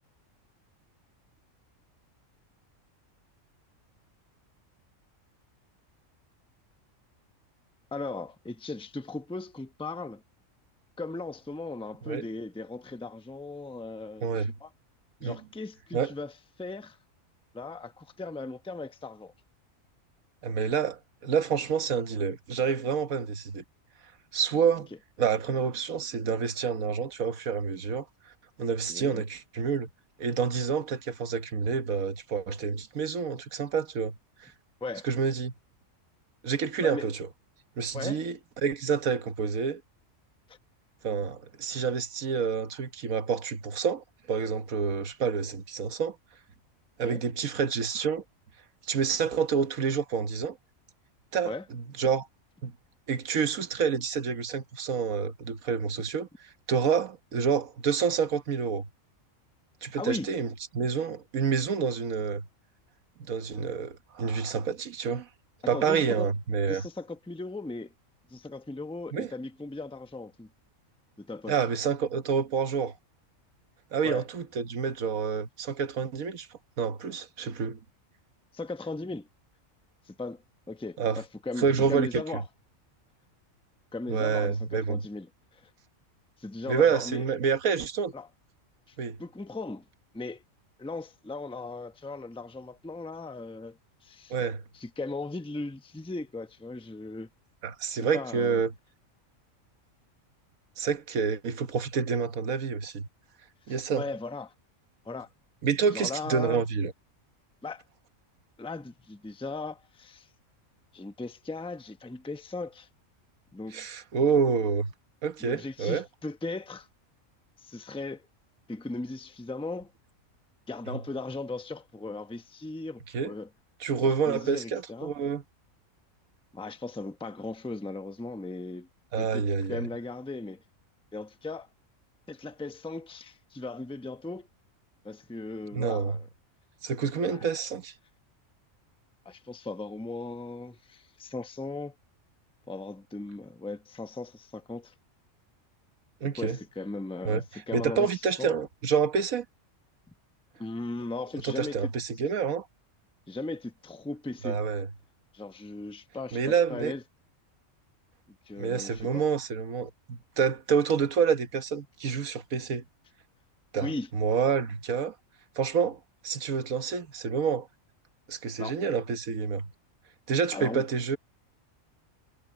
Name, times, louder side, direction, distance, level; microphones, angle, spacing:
voice 1, 7.9-10.2 11.0-14.7 15.2-17.0 17.5-19.3 28.9-29.2 34.8-35.1 36.8-37.0 37.9-38.2 40.5-40.6 47.0-47.2 51.4-51.6 60.0-60.3 65.7-66.3 66.7-67.9 68.3-70.5 71.2-71.7 74.0-74.2 78.5-79.3 80.1-80.4 80.7-82.4 83.9-85.6 86.4-87.2 88.1-88.3 88.9-89.9 90.1-90.4 90.8-94.3 94.7-97.3 97.9-98.6 103.7-104.5 105.0-105.3 105.9-106.7 107.6-107.8 108.6-110.3 110.9-112.9 113.5-113.9 115.4-116.9 117.6-118.3 118.7-119.9 120.7-123.5 124.0-125.1 126.5-128.9 129.2-130.6 131.1-131.7 132.3-134.5 135.0-136.3 137.3-137.7 139.2-141.9 142.7-144.9 146.2-148.1 148.4-148.6 150.1-150.2 150.6-151.9 153.3-154.6 155.3-157.0 158.3-159.2 163.8-164.1 168.6-168.8 170.5-170.8, left 3 dB, 5° left, 0.7 m, -38 dB
voice 2, 14.2-14.5 15.2-15.4 15.9-16.1 20.4-23.6 24.3-24.9 25.2-28.0 28.6-29.9 30.2-34.2 34.4-34.5 35.0-35.5 36.4-37.3 37.8-38.4 38.6-39.8 41.0-46.1 47.0-48.2 48.8-50.6 51.3-52.3 52.6-52.7 53.1-56.3 56.7-58.9 59.8-62.4 63.2-65.3 65.7-66.8 69.1-69.3 71.5-72.9 73.9-76.5 76.8-77.8 81.0-81.2 81.6-82.2 84.1-85.1 86.7-88.1 89.0-89.2 94.3-94.6 97.6-98.7 100.8-103.1 103.7-104.0 105.6-106.9 113.7-114.9 115.2-116.0 120.9-121.0 123.1-123.3 123.8-125.4 129.1-129.8 135.7-136.2 136.8-137.9 146.2-146.6 147.2-147.4 147.7-149.4 151.4-152.7 154.4-154.9 156.3-156.9 158.6-162.8 163.7-165.1 165.6-167.7 168.3-169.7 170.3-171.2, right 6 dB, 80° right, 1.6 m, -28 dB
omnidirectional pair, 1.4 m